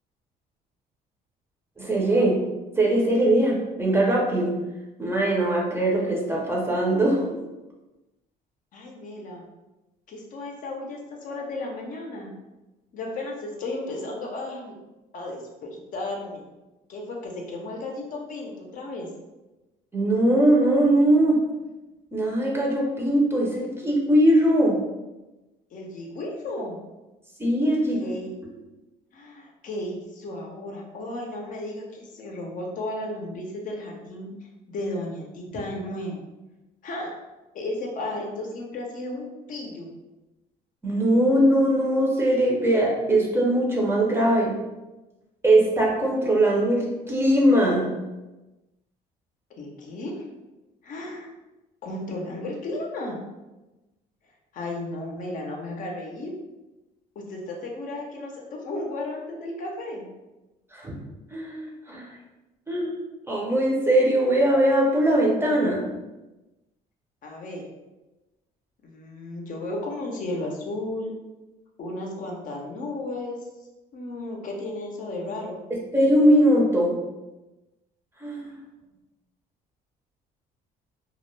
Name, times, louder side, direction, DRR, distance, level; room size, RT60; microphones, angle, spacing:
voice 1, 1.8-2.4 2.8-4.6 5.0-7.3 19.9-21.4 22.1-24.8 27.4-28.1 40.8-44.5 45.4-47.9 60.7-60.9 61.3-62.2 62.7-63.0 63.3-65.8 75.9-76.9 78.2-78.5, right 1 dB, 15° right, -3 dB, 0.6 m, -21 dB
voice 2, 8.7-9.4 10.1-12.3 12.9-14.8 15.1-16.5 16.9-19.1 25.7-26.8 27.9-28.4 29.1-34.3 34.7-36.2 36.8-37.1 37.5-39.9 49.6-50.2 50.8-51.3 51.8-53.2 54.5-56.3 57.2-60.0 67.2-67.6 68.8-71.1 71.8-73.4 73.9-75.6, left 2 dB, 50° left, 0 dB, 0.5 m, -34 dB
2.3 x 2.1 x 3.1 m, 1.1 s
cardioid pair, 110°, 17 cm